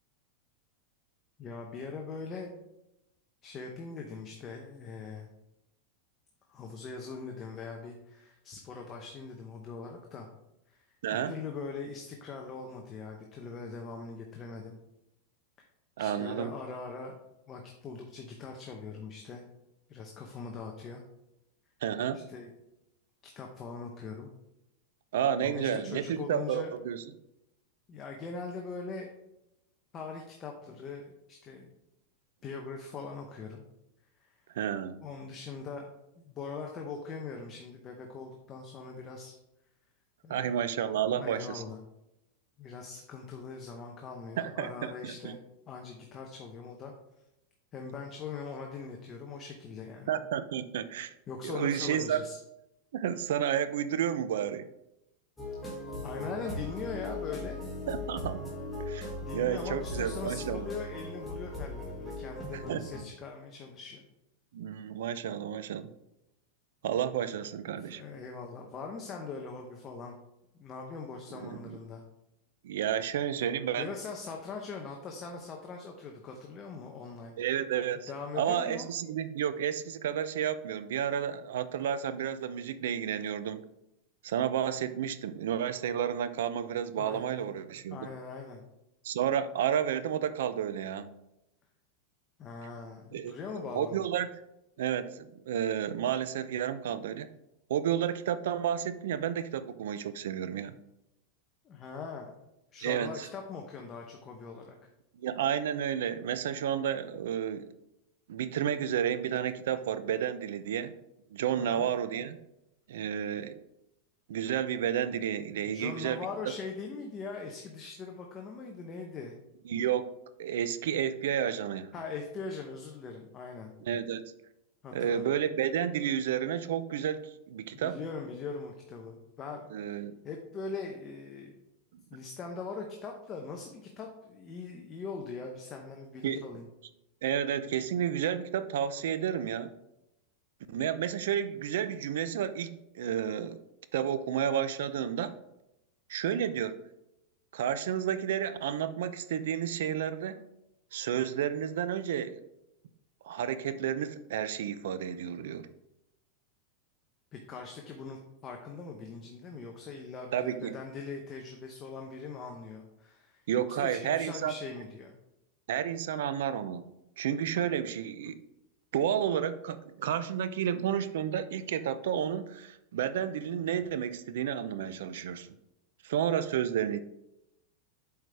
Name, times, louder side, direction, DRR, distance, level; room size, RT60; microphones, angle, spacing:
voice 1, 1.4-2.5 3.4-5.3 6.5-10.3 10.7-10.8 11.1-14.7 16.0-17.2 17.5-19.4 19.9-21.0 22.3-22.5 23.2-24.3 25.4-26.7 27.9-29.1 29.9-31.7 32.4-33.7 34.3-34.4 35.0-35.9 36.2-39.3 40.2-40.5 41.2-41.8 42.6-45.4 45.7-46.9 47.7-50.1 51.3-52.4 56.0-57.6 59.2-64.1 67.8-70.2 70.6-72.0 73.8-77.3 78.1-78.9 87.0-88.6 92.4-94.0 101.6-102.3 102.7-104.8 111.6-111.9 115.6-119.3 121.9-123.7 124.8-125.2 127.7-131.6 132.1-136.7 157.3-165.1, left 4 dB, 25° left, 2 dB, 0.8 m, -41 dB
voice 2, 11.0-11.3 16.0-16.5 21.8-22.2 25.1-27.0 34.5-35.0 40.3-41.6 44.4-45.3 50.1-51.1 51.4-52.2 52.9-54.7 57.9-58.6 58.9-60.7 62.7-62.8 64.5-65.9 66.8-68.0 71.4-71.8 72.6-73.9 77.4-78.1 78.4-83.6 84.2-88.0 89.0-91.1 93.1-93.4 93.7-94.3 94.8-97.3 97.7-100.8 102.8-103.1 105.2-107.7 108.3-111.0 111.3-112.4 112.9-113.6 114.3-116.3 119.7-120.1 120.4-121.9 123.8-124.3 124.9-128.0 129.7-130.1 131.9-132.0 136.2-136.4 137.2-139.7 140.7-143.6 143.9-145.3 146.1-146.8 147.5-150.4 150.9-152.5 153.2-155.7 160.3-160.7 163.5-164.5 165.7-166.8 167.2-168.4 168.9-175.5 176.0-177.0, right 9 dB, 80° right, 14 dB, 0.5 m, -31 dB
sound 1, 55.4-63.0, left 2 dB, 5° left, 1.9 m, -38 dB
7.9 x 4.9 x 3.4 m, 0.88 s
supercardioid pair, 155°, 0 cm